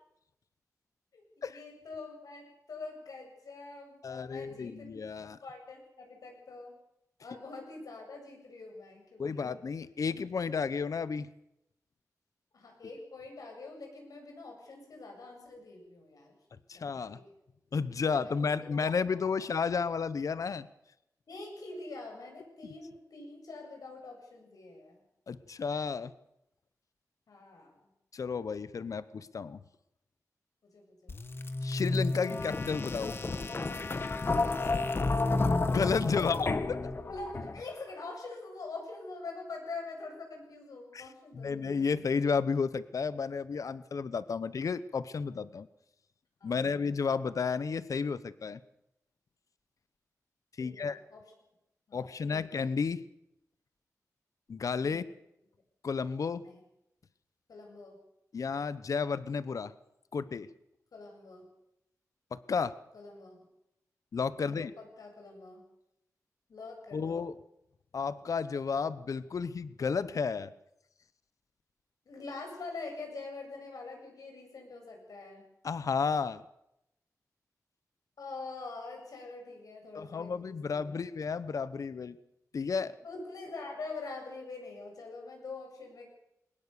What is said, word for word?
ये तो मैं तो गजब अरे मैं जीत रही हूँ इस यार कॉन्टेस्ट अभी तक तो और बहुत ही ज्यादा जीत रही हूँ मैं कोई क्योंकि बात नहीं, एक ही पॉइंट आ गए हो ना अभी। हाँ एक पॉइंट आ गए हूँ लेकिन मैं बिना ऑप्शंस के ज्यादा आंसर दे रही हूँ यार अच्छा मतलब एक अच्छा, तो मैं विदाउट मैंने भी तो वो ऑप्शन शाहजहां वाला दिया ना। एक ही दिया मैंने तीन तीन चार विदाउट ऑप्शन दिए हैं अच्छा हाँ चलो भाई, फिर मैं पूछता हूँ। पूछो पूछो श्रीलंका की कैपिटल बताओ। गलत जवाब। मतलब एक सेकंड ऑप्शन दो ऑप्शन दो मेरे को पता है मैं थोड़ा सा कंफ्यूज हूँ ऑप्शन दो नहीं नहीं, ये सही जवाब भी हो सकता है। मैंने अभी आंसर बताता हूँ मैं, ठीक है, ऑप्शन बताता हूँ। हाँ मैंने अभी जवाब बताया नहीं, ये सही भी हो सकता है। ठीक ठीक है, है ऑप्शन हाँ ऑप्शन है कैंडी, गाले, कोलंबो नहीं कोलंबो या जयवर्धनेपुरा कोटे। कोलंबो पक्का कोलंबो लॉक कर दें? पक्का कोलंबो लॉक कर दो तो आपका जवाब बिल्कुल ही गलत है। ग्लास वाला है क्या जयवर्धने वाला क्योंकि रिसेंट हो सकता है आहा, ओह चलो ठीक है तो थोड़ा सा हम अभी कंफ्यूज थी मैं बराबरी में हैं, बराबरी में। ठीक है, उतनी ज्यादा बराबरी में नहीं हो चलो मैं दो ऑप्शन में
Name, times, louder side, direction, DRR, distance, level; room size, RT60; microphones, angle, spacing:
voice 1, 1.1-4.9 5.2-6.7 7.2-9.6 12.5-16.3 16.7-17.2 18.0-18.8 21.3-25.0 27.3-27.9 30.7-31.2 34.3-34.8 36.2-36.5 37.1-41.9 46.4-46.8 50.6-51.2 51.9-52.5 54.8-55.1 56.4-56.6 57.5-58.0 60.9-61.4 62.9-63.4 64.4-65.6 66.5-67.3 72.1-75.4 78.2-81.0 83.0-86.1, left 3 dB, 80° left, 2 dB, 7.8 m, -45 dB
voice 2, 4.0-5.4 9.2-11.3 16.7-17.2 17.7-20.7 25.3-26.1 28.1-29.6 31.6-33.1 35.6-36.5 40.9-41.1 41.3-45.7 46.4-48.6 50.6-51.0 51.9-53.0 54.5-55.0 55.8-56.4 58.3-59.7 60.1-60.5 62.3-62.7 64.1-64.7 66.9-67.3 67.9-70.5 75.6-76.4 79.9-82.2 82.5-82.9, left 5 dB, 65° left, 16 dB, 0.9 m, -32 dB
sound 1, 31.1-37.8, left 3 dB, 40° left, 1.5 m, -31 dB
22.0 x 19.5 x 6.9 m, 0.84 s
wide cardioid pair, 115°, 6 cm